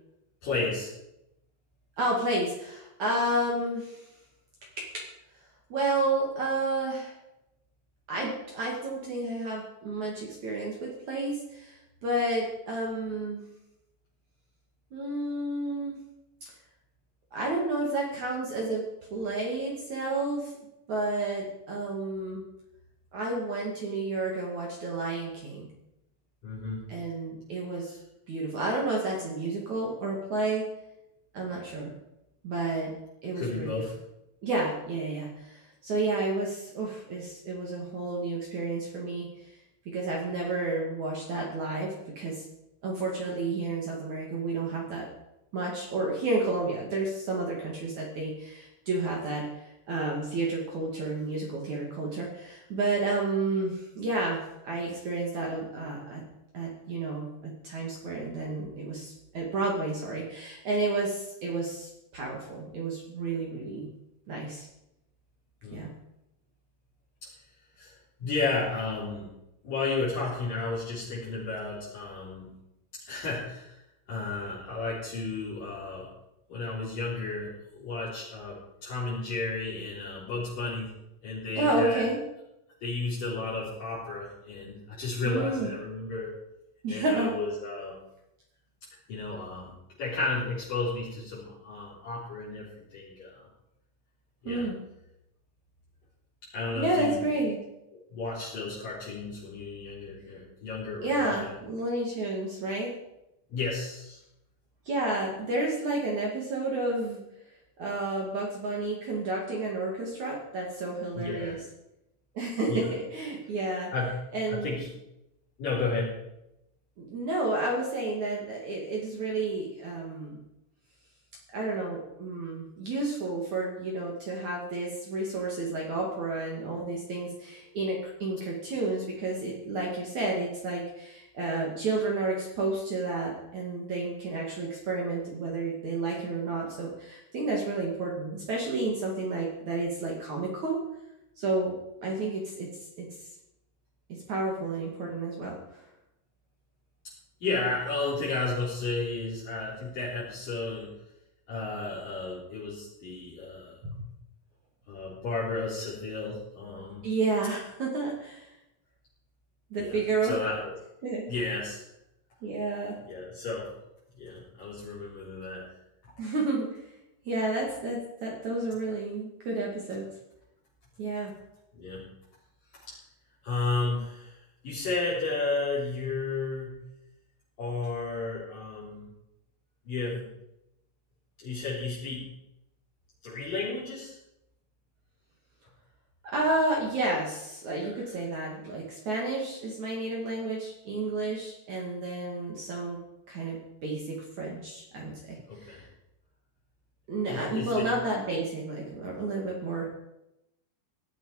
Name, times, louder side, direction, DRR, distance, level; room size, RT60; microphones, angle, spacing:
voice 1, 0.4-0.9 26.4-26.8 33.3-33.9 65.6-65.8 67.8-67.9 68.2-69.3 69.6-72.5 73.0-73.7 74.1-76.1 76.5-80.9 81.2-82.1 82.8-86.3 86.9-88.0 89.1-93.5 94.4-94.6 96.5-97.2 98.1-101.6 103.5-104.2 111.1-111.6 112.7-112.9 113.9-114.2 114.5-114.9 115.6-116.1 147.4-150.9 151.5-153.8 154.9-157.0 159.8-160.7 161.3-161.8 163.0-163.7 164.2-165.6 171.7-172.1 172.9-173.0 173.4-174.4 174.6-176.8 177.6-179.1 179.9-180.3 181.4-182.3 183.2-184.2 187.8-188.1 195.5-195.8 197.3-197.9, left 3 dB, 50° left, -9 dB, 5.2 m, -33 dB
voice 2, 2.0-4.0 4.8-5.0 5.7-7.1 8.1-13.4 14.9-15.9 17.3-18.8 19.1-20.5 20.9-22.4 23.1-25.7 26.9-28.0 28.3-30.7 31.3-31.9 32.4-32.9 33.2-33.8 34.4-39.3 39.9-42.4 42.8-45.1 45.5-56.2 56.5-63.9 64.3-64.7 65.7-65.9 81.6-82.2 85.2-85.7 86.8-87.3 94.4-94.8 96.8-97.6 101.0-102.9 104.9-107.2 107.8-111.6 112.3-113.9 114.3-114.7 117.0-120.4 121.5-140.8 141.4-141.8 142.0-142.7 143.0-143.1 144.1-145.6 153.8-154.0 157.0-158.5 159.7-160.4 161.0-161.3 162.4-163.0 166.2-166.8 167.3-170.1 171.0-171.3 186.2-193.0 193.3-195.8 197.1-199.9, right 2 dB, 45° right, -2 dB, 3.2 m, -31 dB
18.0 x 12.5 x 5.0 m, 0.86 s
omnidirectional pair, 5.2 m